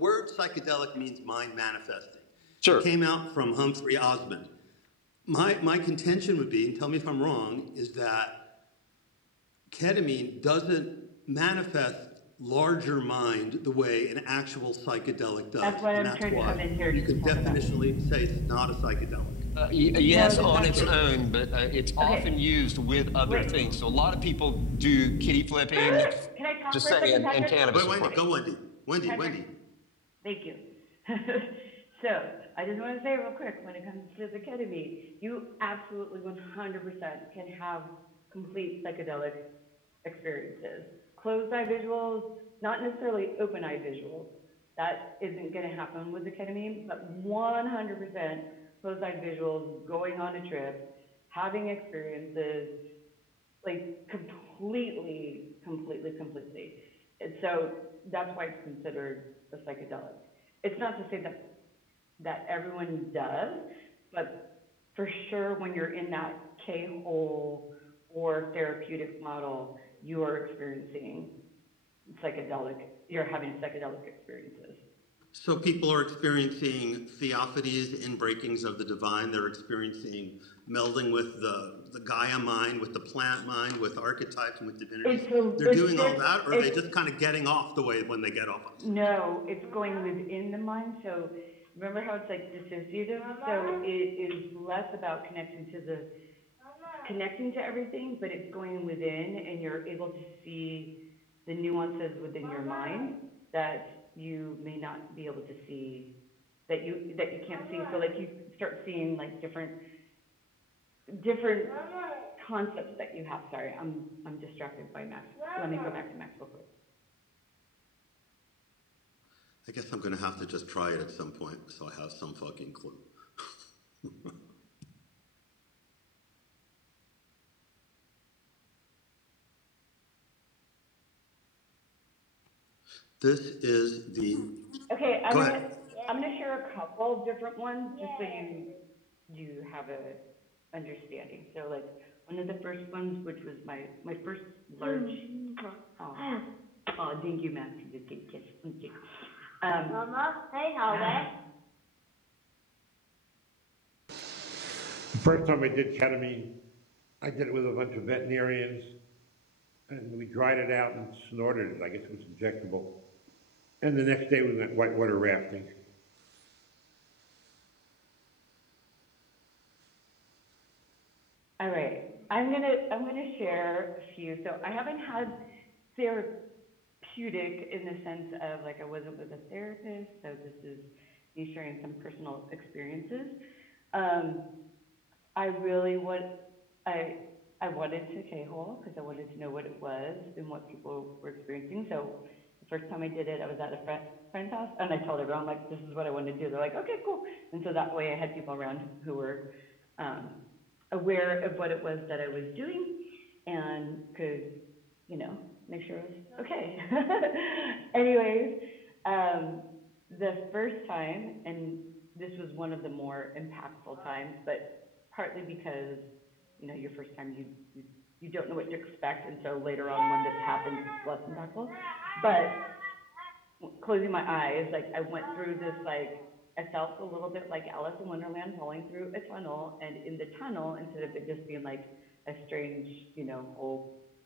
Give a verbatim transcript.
word psychedelic means mind manifesting. Sure. It came out from Humphrey Osmond. My, my contention would be, and tell me if I'm wrong, is that ketamine doesn't manifest larger mind the way an actual psychedelic does. That's why I'm trying to come in here. You can definitionally say it's not a psychedelic. Uh, yes, no, on its own, but uh, it's okay. often used with other wait. things. So a lot of people do kitty flipping, Can I talk just for saying, and cannabis. Wait, Wendy, go Wendy. Wendy, Patrick. Wendy. Thank you. So I just want to say real quick, when it comes to the ketamine, you absolutely one hundred percent can have complete psychedelic experiences. Closed eye visuals, not necessarily open eye visuals. That isn't going to happen with the ketamine, but one hundred percent closed eye visuals, going on a trip, having experiences, like completely, completely, completely. And so that's why it's considered a psychedelic. It's not to say that that everyone does, but for sure when you're in that K-hole or therapeutic model, you are experiencing psychedelic, you're having psychedelic experiences. So people are experiencing theophanies, inbreakings of the divine. They're experiencing melding with the, the Gaia mind, with the plant mind, with archetypes and with divinities. So, They're doing all that, or are they just kind of getting off the way when they get off? No, it's going within the mind. So remember how it's like dissociative? So it is less about connecting to the connecting to everything, but it's going within, and you're able to see the nuances within your mind that you may not be able to see, that you that you can't see. So like you start seeing like different different concepts that you have. Sorry, I'm I'm distracted by Max. Let me go back to Max real quick. I guess I'm going to have to just try it at some point, so I have some fucking clue. This is the... Okay, I'm going to I'm gonna share a couple different ones just so you you have a understanding. So like one of the first ones, which was my, my first large... Oh, oh, thank you, Max. You just get a kiss. Thank you. Um, Mama, hey, Holly. The first time I did ketamine, I did it with a bunch of veterinarians, and we dried it out and snorted it. I guess it was injectable. And the next day we went whitewater rafting. All right, I'm gonna I'm gonna share a few. So I haven't had therapeutic in the sense of like I wasn't with a therapist. So this is me sharing some personal experiences. Um, I really what I I wanted to K-hole because I wanted to know what it was and what people were experiencing. So. First time I did it, I was at a friend, friend's house, and I told everyone, like, this is what I wanted to do. They're like, okay, cool. And so that way I had people around who were um, aware of what it was that I was doing and could, you know, make sure it was okay. Anyways, um, the first time, and this was one of the more impactful times, but partly because, you know, your first time, you, you, you don't know what to expect, and so later on when this happens, it's less impactful. But closing my eyes, like I went through this, like I felt a little bit like Alice in Wonderland falling through a tunnel, and in the tunnel, instead of it just being like a strange, you know, old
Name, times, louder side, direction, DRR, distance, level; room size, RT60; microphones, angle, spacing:
voice 1, 0.0-2.0 2.8-4.4 5.3-8.3 9.7-10.9 11.3-12.0 12.4-16.6 16.9-19.3 20.8-20.9 27.7-28.5 28.9-29.4 75.3-80.3 80.7-85.1 85.6-86.7 87.0-88.6 119.7-122.9 123.4-123.5 124.2-124.3 132.9-134.5 135.3-135.5, left 3 dB, 90° left, 11 dB, 1.2 m, -30 dB
voice 2, 15.6-17.5 20.1-21.0 22.0-22.3 23.3-23.5 25.7-27.5 28.1-28.2 29.1-29.3 30.2-30.6 31.0-34.9 35.2-37.9 38.3-39.4 40.0-40.8 41.2-42.3 42.6-44.3 44.8-48.4 48.8-50.8 51.3-52.7 53.6-53.8 54.1-56.7 57.2-57.8 58.0-59.2 59.5-60.1 60.6-61.4 62.2-63.8 64.1-64.3 65.0-67.6 68.1-69.7 70.0-71.3 72.1-74.0 74.3-74.7 85.0-86.2 86.5-86.8 88.8-96.1 96.6-100.9 101.5-103.2 103.5-103.9 104.2-106.1 106.7-108.3 108.6-109.7 111.1-116.6 134.9-135.6 135.9-138.8 139.3-140.2 140.7-141.9 142.3-144.4 144.7-146.5 146.9-151.3 171.6-175.6 176.0-176.3 177.0-180.8 181.4-182.4 182.7-183.7 183.9-184.4 185.4-186.3 186.9-187.2 187.6-192.1 192.7-194.0 194.3-199.4 200.0-200.3 200.9-204.5 205.1-205.4 205.7-208.8 209.0-209.6 210.1-211.8 212.2-214.6 215.1-216.0 216.6-217.5 217.7-217.8 218.2-223.3 223.6-226.2 226.6-231.8 232.3-233.8, equal, 5° right, 4 dB, 2.0 m, -34 dB
sound 1, 16.2-25.4, left 1 dB, 35° left, 1.0 m, -31 dB
voice 3, 19.6-26.0 26.7-28.1, left 6 dB, 70° left, 17 dB, 0.5 m, -26 dB
voice 4, 154.1-156.5 157.2-158.8 159.9-162.8 163.8-165.7, right 3 dB, 45° right, 12 dB, 1.1 m, -29 dB
11.5 x 10.0 x 9.4 m, 0.81 s
head